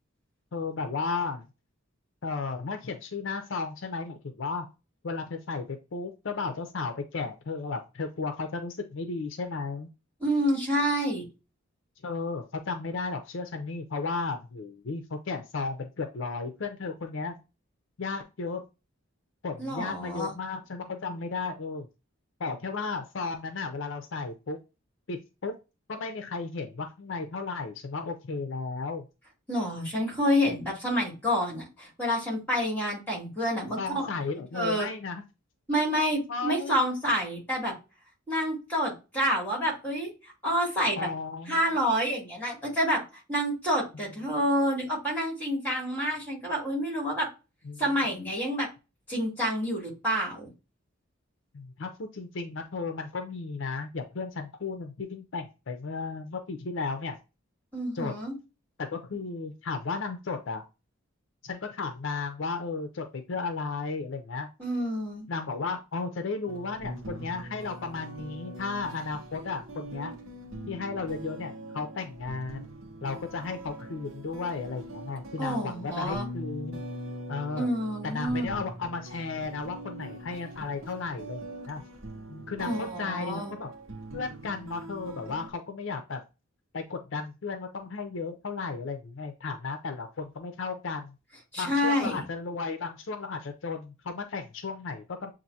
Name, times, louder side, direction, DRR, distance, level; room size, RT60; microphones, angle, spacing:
voice 1, 0.5-1.4 2.2-4.7 5.0-9.9 12.0-17.4 18.0-18.6 19.4-21.9 22.4-24.6 25.1-25.5 25.9-29.1 33.8-35.2 36.3-36.7 41.0-41.6 47.6-47.8 48.2-48.3 51.5-57.2 57.9-58.1 58.8-60.6 61.4-64.5 65.3-70.1 70.7-72.7 73.0-76.8 77.3-77.7 78.0-81.8 82.3-83.7 84.1-86.2 86.7-91.1 91.6-95.3, left 4 dB, 65° left, 6 dB, 0.5 m, -34 dB
voice 2, 10.2-11.2 19.6-20.3 29.5-34.1 34.5-34.9 35.7-37.7 38.3-40.1 40.4-41.1 41.5-43.0 43.3-47.3 47.8-48.7 49.1-50.4 57.7-58.3 64.6-65.3 75.4-76.3 77.5-78.5 82.6-83.5 91.5-92.2, equal, 10° left, -3 dB, 2.7 m, -28 dB
Acoustic guitar in B minor - A major, 66.5-85.5, right 1 dB, 80° right, 0.9 m, -42 dB
7.4 x 2.6 x 2.7 m, 0.28 s
head